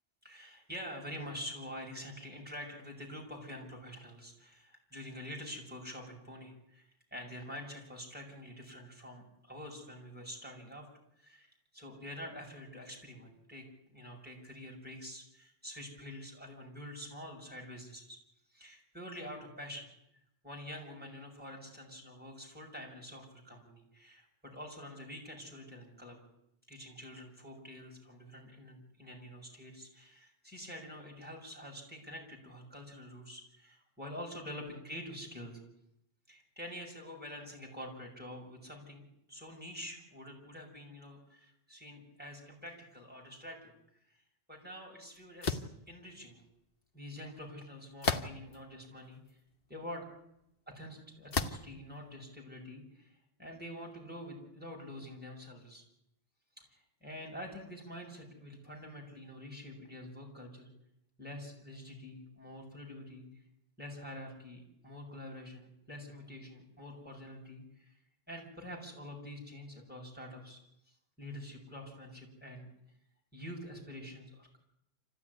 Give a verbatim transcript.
Yeah, very much so. I recently interacted with a group of young professionals during a leadership workshop in Pune, and their mindset was strikingly different from ours when we were starting out. So they are not afraid to experiment, take you know, take career breaks, switch fields, or even build small side businesses purely out of passion. One young woman, you know, for instance, you know, works full time in a software company, but also runs a weekend storytelling club, teaching children folk tales from different Indian, Indian you know, states. She said, you know, it helps her stay connected to her cultural roots while also developing creative skills. Ten years ago, balancing a corporate job with something so niche would would have been, you know, seen as impractical or distracting. But now it's viewed as enriching. These young professionals want meaning, not just money. They want authentic- authenticity, not just stability. And they want to grow with, without losing themselves. And I think this mindset will fundamentally, you know, reshape India's work culture. Less rigidity, more fluidity, less hierarchy, more collaboration, less imitation, more originality, and perhaps all of these changes across startups, leadership, craftsmanship, and youth aspirations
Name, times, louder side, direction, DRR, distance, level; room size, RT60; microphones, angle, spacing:
voice 1, 0.2-10.9 11.2-18.2 18.5-19.9 20.4-26.2 26.7-35.6 36.3-43.8 44.5-45.6 45.9-46.4 46.9-49.2 49.7-50.1 50.7-55.8 56.6-60.7 61.2-63.3 63.8-67.9 68.3-70.6 70.9-72.7 73.3-74.6, left 1 dB, 10° right, -2 dB, 7.3 m, -47 dB
sound 1, 45.4-45.8 48.0-48.6 49.3-49.4 51.3-51.7, left 4 dB, 60° left, 1.4 m, -32 dB
26.5 x 15.5 x 9.9 m, 0.80 s
omnidirectional pair, 1.1 m